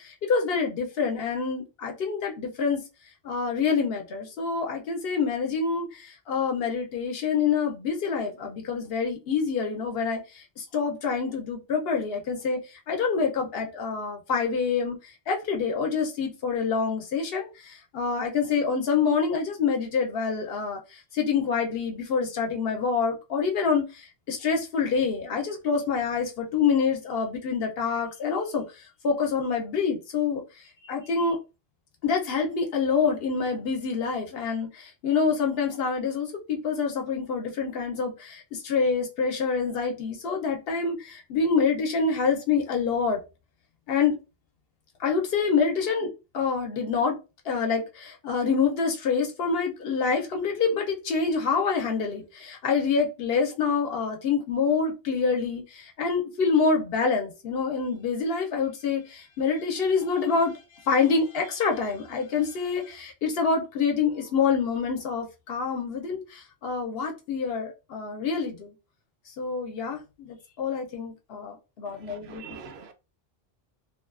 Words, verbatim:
It was very different, and I think that difference uh, really matters. So I can say managing uh, meditation in a busy life uh, becomes very easier, you know, when I stop trying to do properly. I can say I don't wake up at uh, five a.m every day or just sit for a long session. uh, I can say on some morning I just meditate while uh, sitting quietly before starting my work, or even on a stressful day I just close my eyes for two minutes uh, between the tasks and also focus on my breath. So I think that's helped me a lot in my busy life. And you know, sometimes nowadays also people are suffering for different kinds of stress, pressure, anxiety, so that time doing meditation helps me a lot. And I would say meditation uh, did not uh, like uh, remove the stress for my life completely, but it changed how I handle it. I react less now, uh, think more clearly, and feel more balanced. You know, in busy life, I would say meditation is not about finding extra time. I can say it's about creating small moments of calm within uh, what we are uh, really do. So yeah, that's all I think uh, about meditation.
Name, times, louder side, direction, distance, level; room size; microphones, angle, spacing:
voice 1, 0.0-2.8 3.2-31.4 32.0-43.2 43.9-44.2 45.0-47.2 47.4-68.7 69.4-72.4, left 5 dB, 70° left, 0.8 m, -27 dB
voice 2, 71.9-72.9, right 6 dB, 80° right, 0.8 m, -44 dB
2.5 x 2.2 x 2.4 m
omnidirectional pair, 1.1 m